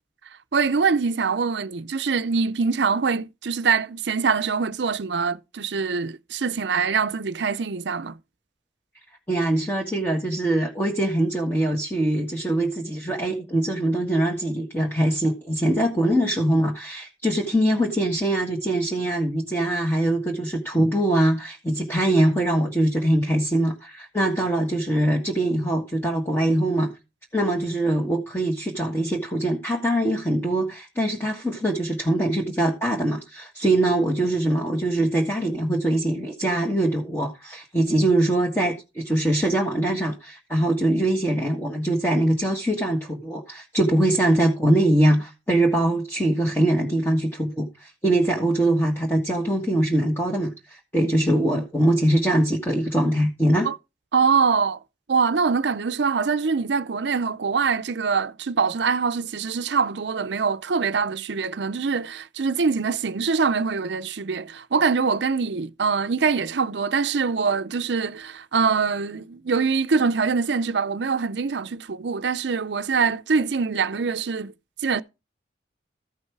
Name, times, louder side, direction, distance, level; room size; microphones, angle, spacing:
voice 1, 0.5-8.2 53.6-53.8 54.1-54.8 55.1-74.5 74.8-75.0, right 5 dB, 70° right, 0.6 m, -24 dB
voice 2, 9.3-26.9 27.3-53.7, right 1 dB, 10° left, 1.5 m, -23 dB
14.5 x 5.6 x 4.7 m
head